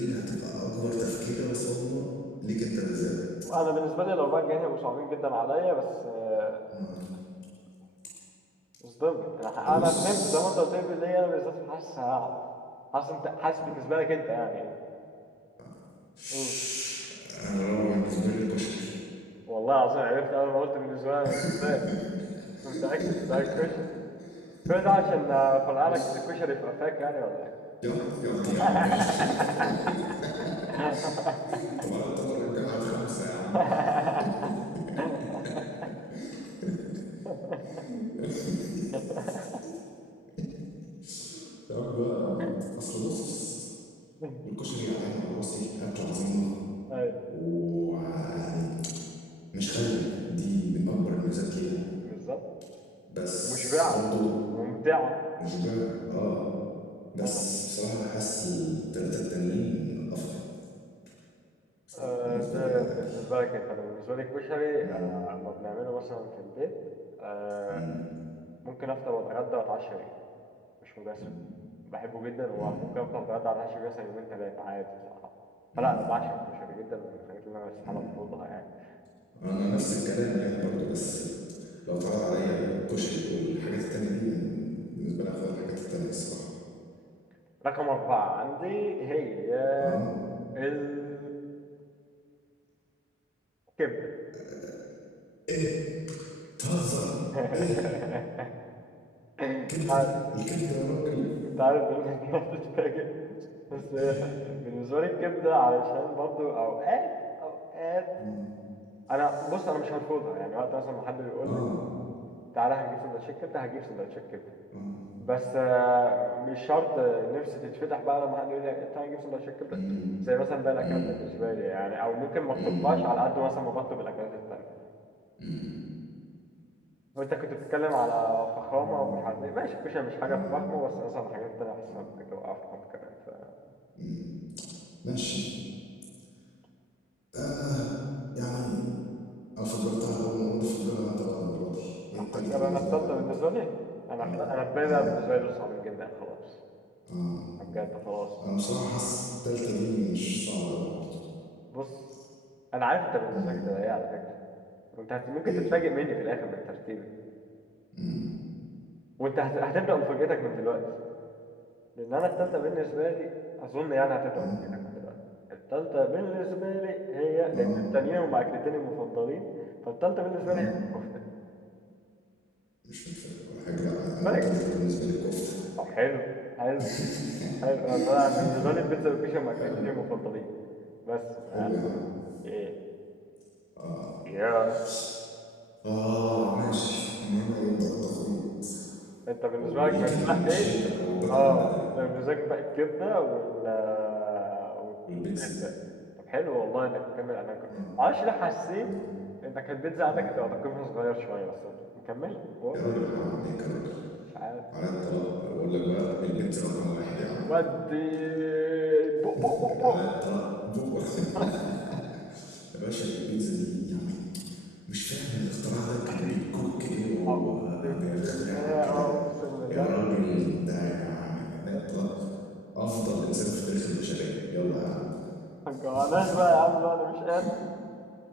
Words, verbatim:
هتبقى اكبر تفكير او صدمه ليك انت بالذات؟ انا بالنسبه لي الاربعه الجايين هيبقوا صعبين جدا عليا، بس اصدمني. انا فهمت زي ما انت قلت لي ليه انا بالذات مش حاسس هعرف. حاسس انت حاسس بالنسبه لك انت يعني. انا بالنسبه لي الكشري. والله العظيم عرفت اول ما قلت بالنسبه لي انا ازاي. متاكد ده الكشري. كل ده عشان فرقع لك الكشري في قفاك يعني ولا ايه؟ يلا يلا ولا تطور الجامعه الخمسه يا عم. اصل بص الكشري يعني بصي حاجه عظيمه و مش خلي دي من اكبر الميزات ليها بالظبط، بس مشبعه وممتعه مشبعه اه بس بصراحه بحس الثلاثه التانيين افضل. آه ده بالنسبه لك انت. انا بالنسبه لي الكشري لما بنعمله مثلا في البيت آه ممكن افطر واتغدى واتعشى بيه، مش مجسم. بحبه جدا وممكن افطر واتغدى واتعشى بيه مثلا يومين ثلاثه عادي بصراحه. فلا انا بعشق الكشري جدا، من الحاجات اللي انا بستحب افضلها يعني. انا نفس الكلام يعني برضه، بس لو طلع عليا الكشري والحاجات التانيه دي بالنسبه لي افضل الحاجات التانيه الصراحه. رقم أربعة عندي هي الكبدة. إيه؟ تهزر؟ الكبدة أنت عارف إنك هتتفاجئ، بس بالنسبة لي الكبدة علشان برضه أوقات أوقات أنا بص أنا مش هرفضها يعني. وقت مثلا ما حد بيقول لي تعالى هنجيب سندوتشات كبدة هجيب سندوتشات كبدة، بس مش شرط نفسي تتفتح بقى لما حد يقول لي انت هنجيب سندوتشات كبده زي مثلا باقي الاكلات بالنسبه لي يعني، او ممكن ما اطلبهاش على قد مثلا ما بطلب الاكلات الثانيه. وانت كنت بتتكلم على فخامه ومش عارف ايه، ماشي الكشري مش حاجه فخمه، بس مثلا حاجات تانيه بحسها بتبقى افخم كمان. ف ماشي آه يعني انا فضلتها وانا فضلتها طبعا دلوقتي. انت انا اخترت بالنسبه لي انا انا الباقي بالنسبه لي صعب جدا خلاص. اه بجد خلاص. انا بصراحه حاسس التالتة دي مش صعبه. بص انا عارف انت بالنسبه لك ده ايه على فكره، وانت ممكن تتفاجئ مني في الاخر من ترتيبي. وانت هتبدا مفاجاتك من دلوقتي، لان انا التالتة بالنسبه لي اظن يعني هتبدا مفاجاتك من دلوقتي. التالتة بالنسبه لي هي لان التانيين هم اكلتين المفضلين، فالتالتة بالنسبه لي كفته. مش متفاجئ بالنسبه لي كفته. طب حلو حلو حلو. انا بالنسبه لي البيتزا والكشري هم اكلتين المفضلين بس ايه اه يا اه ماشي. انت بالنسبه لك ايه؟ اه بالنسبه لك بقى الكبده وال والبيتزا. طب حلو والله انك تكمل. انا كنت معرفش ليه حسيت انك البيتزا عندك هتبقى تقييمها صغير شويه، بس نكمل. مش عارف على الطلاق اقول لك بقى البيتزا رقم واحد يعني. ودي بو بو بو بو يا باشا البيتزا دي يعني مش فاهم الاختراع ده كان بيكون كده وهو يا راجل ده يعني افضل انسان في تاريخ البشريه. يلا يا عم ما تجوعناش بقى يا عم، انا مش قادر.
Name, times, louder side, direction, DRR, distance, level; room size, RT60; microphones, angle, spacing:
voice 1, 0.0-2.1 2.4-3.2 6.7-7.1 9.7-10.4 15.6-15.7 16.2-17.0 17.3-18.9 21.3-22.1 22.3-23.6 24.2-24.7 25.8-26.1 27.8-31.1 31.5-33.6 34.2-34.5 35.0-35.1 35.4-35.6 36.1-37.0 37.6-39.1 41.0-42.5 42.8-43.7 44.4-46.5 47.3-48.9 49.5-51.8 53.1-54.3 55.4-56.5 57.1-60.4 62.0-63.0 64.8-65.0 67.7-68.0 71.2-71.5 72.5-72.8 75.7-76.0 77.8-78.1 79.4-81.3 81.6-86.5 89.8-90.1 94.3-94.7 95.5-96.3 96.6-97.2 97.5-97.9 99.7-100.0 100.3-101.3 103.7-104.2 108.2-108.5 111.4-111.8 114.7-115.1 119.7-120.1 120.8-121.1 122.5-123.1 125.4-125.8 128.7-129.3 130.2-130.5 131.9-132.0 134.0-134.3 134.6-134.7 135.0-135.5 137.3-137.9 138.4-138.8 139.6-143.1 144.2-144.5 144.8-145.1 147.1-147.4 148.4-151.1 153.3-153.6 155.5-155.7 157.9-158.3 164.4-164.6 167.5-167.8 170.4-170.7 172.8-175.6 176.8-177.6 177.9-178.8 179.6-179.9 181.5-182.0 183.8-184.1 184.9-185.1 185.8-189.0 189.6-191.8 195.1-195.5 197.7-197.9 198.8-199.0 200.1-200.3 202.7-204.0 204.7-207.5 209.8-214.6 214.9-219.1 219.7-222.3 222.8-225.1 225.9-226.4 227.3-227.5, equal, 50° left, -3 dB, 5.2 m, -31 dB
voice 2, 3.5-6.6 8.8-12.4 12.9-14.7 16.3-16.5 19.5-21.8 22.6-23.0 23.3-23.7 24.7-26.0 26.3-27.5 28.5-29.7 30.7-31.6 33.5-34.5 35.0-35.4 37.2-37.8 39.1-39.6 42.4-42.5 44.1-44.4 46.9-47.1 52.0-52.4 53.4-54.0 54.5-55.2 57.2-57.4 61.9-66.7 67.2-67.9 68.6-70.0 71.0-71.2 71.9-74.9 75.8-76.4 76.7-78.6 87.6-90.0 90.6-91.3 93.8-93.9 97.3-98.5 99.4-100.1 101.6-102.5 102.7-103.0 103.7-107.1 107.4-108.0 109.1-111.6 112.5-114.1 114.3-114.4 115.2-119.8 120.3-122.6 122.8-124.6 127.2-132.0 132.3-132.8 133.3-133.4 142.1-143.7 144.1-146.3 147.6-148.3 151.7-151.9 152.7-154.2 155.0-156.6 156.9-157.1 159.2-160.8 162.0-163.3 163.6-164.5 164.9-165.2 165.7-167.7 167.9-169.5 169.9-170.7 174.2-174.5 175.8-176.2 176.6-176.8 177.6-179.6 179.8-180.5 181.1-181.7 182.4-182.7 184.3-184.8 189.3-190.7 191.3-194.9 195.4-195.7 196.3-197.6 198.0-198.9 199.4-201.8 202.1-202.8 204.3-204.6 207.5-210.0 211.4-211.5 211.9-212.0 216.1-216.2 217.2-217.5 217.8-219.9 221.7-221.8 225.7-227.5, right 1 dB, 5° right, 0 dB, 2.2 m, -29 dB
24.5 x 21.5 x 6.6 m, 2.4 s
head